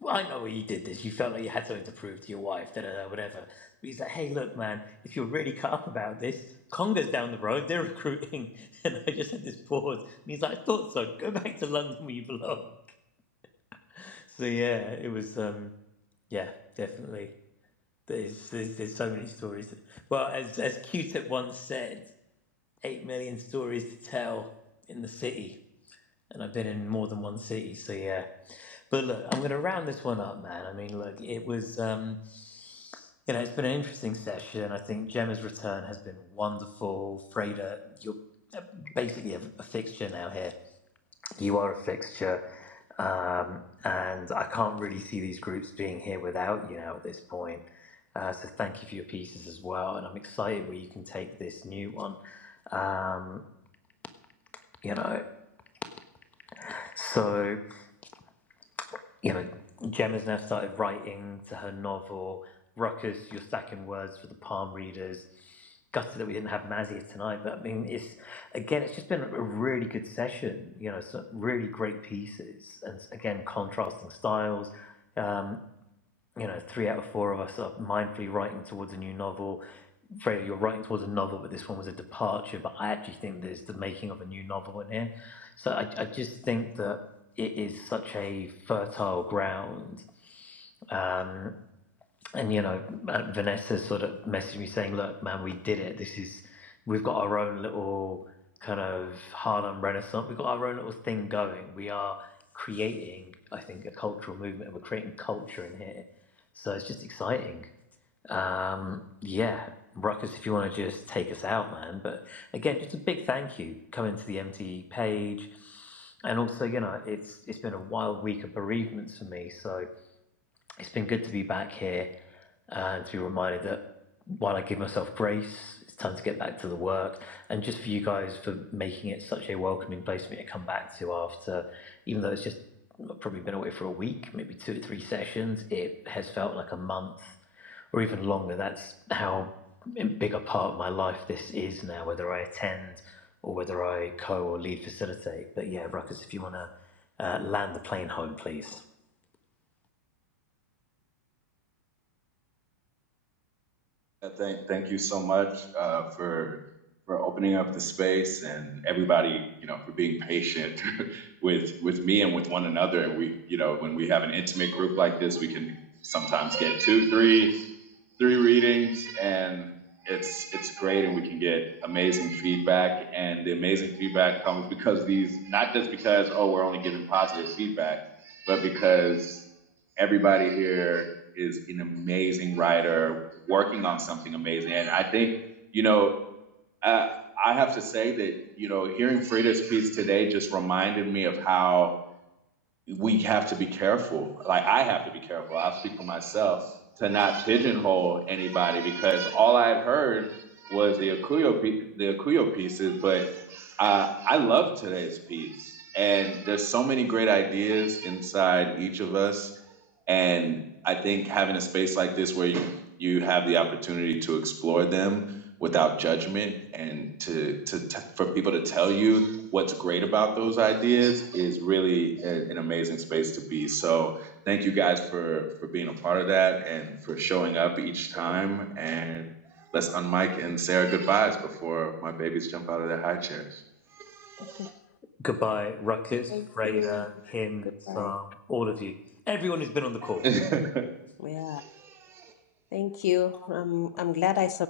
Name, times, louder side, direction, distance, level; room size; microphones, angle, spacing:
voice 1, 0.0-6.4 6.7-12.7 13.9-15.7 16.3-17.3 18.1-22.0 22.8-24.5 24.9-25.6 25.9-26.0 26.3-38.1 38.5-40.5 41.2-53.4 54.8-55.2 55.8-55.9 56.5-57.9 58.8-59.5 59.8-75.6 76.4-87.0 87.4-91.5 92.3-98.2 98.6-106.0 106.5-107.7 108.2-119.9 120.8-123.8 124.3-132.6 133.0-139.5 139.8-146.7 147.2-148.8 235.2-238.9 239.3-240.2, left 4 dB, 15° left, 1.2 m, -33 dB
voice 2, 154.2-156.6 157.1-165.7 166.0-167.7 168.2-169.7 170.0-178.0 178.2-179.4 180.0-181.1 181.3-183.2 183.5-185.3 185.7-186.1 186.8-187.1 187.4-191.9 192.9-209.5 210.1-210.6 210.8-233.6 234.0-234.7 240.2-240.9 241.5-242.3, right 6 dB, 25° right, 2.3 m, -26 dB
voice 3, 234.4-234.7 236.3-237.0 237.9-238.1 241.2-241.6 242.7-244.6, left 13 dB, 65° left, 0.7 m, -29 dB
16.5 x 8.7 x 6.2 m
hypercardioid pair, 115°, 10 cm